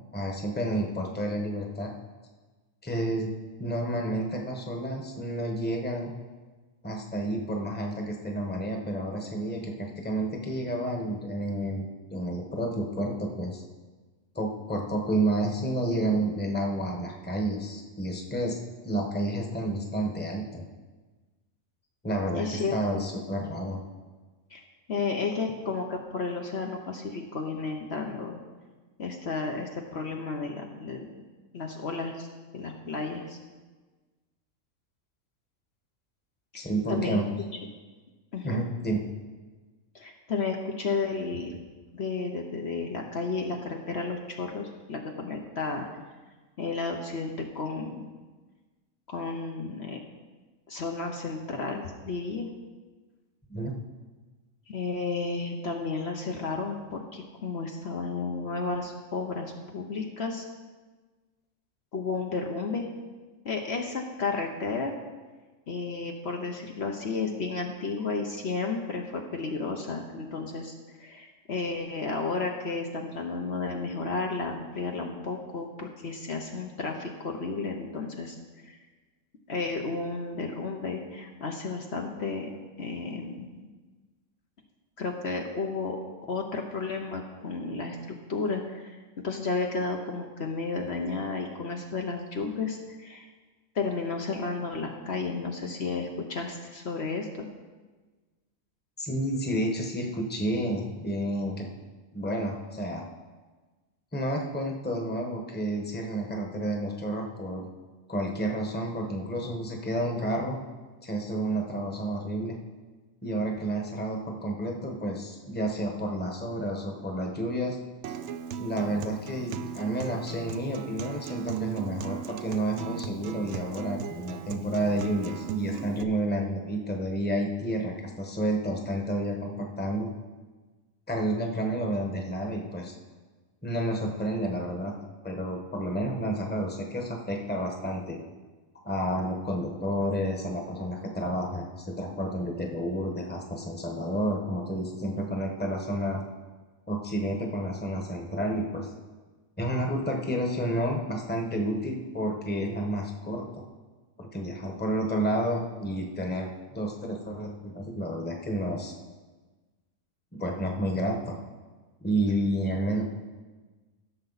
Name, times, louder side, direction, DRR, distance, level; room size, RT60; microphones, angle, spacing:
voice 1, 0.1-1.9 2.8-3.3 3.6-6.1 6.8-13.6 14.3-18.6 18.8-20.6 22.0-23.8 36.6-37.2 38.4-39.0 53.5-53.7 99.0-101.7 102.1-103.0 104.1-107.6 108.1-110.6 111.0-112.5 113.2-117.8 118.1-118.2 118.6-130.1 131.1-132.9 133.6-134.9 135.2-138.2 138.8-146.2 146.9-148.9 149.6-153.6 154.2-158.9 160.3-161.4 162.0-163.0, right 1 dB, 10° left, 1 dB, 1.1 m, -30 dB
voice 2, 22.3-23.0 24.5-24.6 24.9-28.4 29.0-31.1 31.5-32.3 32.5-33.4 36.5-36.6 36.9-37.2 38.3-38.6 39.9-41.5 41.9-45.9 46.6-48.0 49.1-50.0 50.7-52.5 54.7-60.5 61.9-62.9 63.4-64.9 65.7-78.3 78.6-78.8 79.5-82.5 82.8-83.7 85.0-86.0 86.3-89.0 89.2-93.3 93.7-97.4, left 4 dB, 55° left, 2 dB, 1.2 m, -32 dB
Acoustic guitar, 118.0-126.0, right 9 dB, 65° right, 0.8 m, -37 dB
15.5 x 6.7 x 4.1 m, 1.3 s
omnidirectional pair, 1.4 m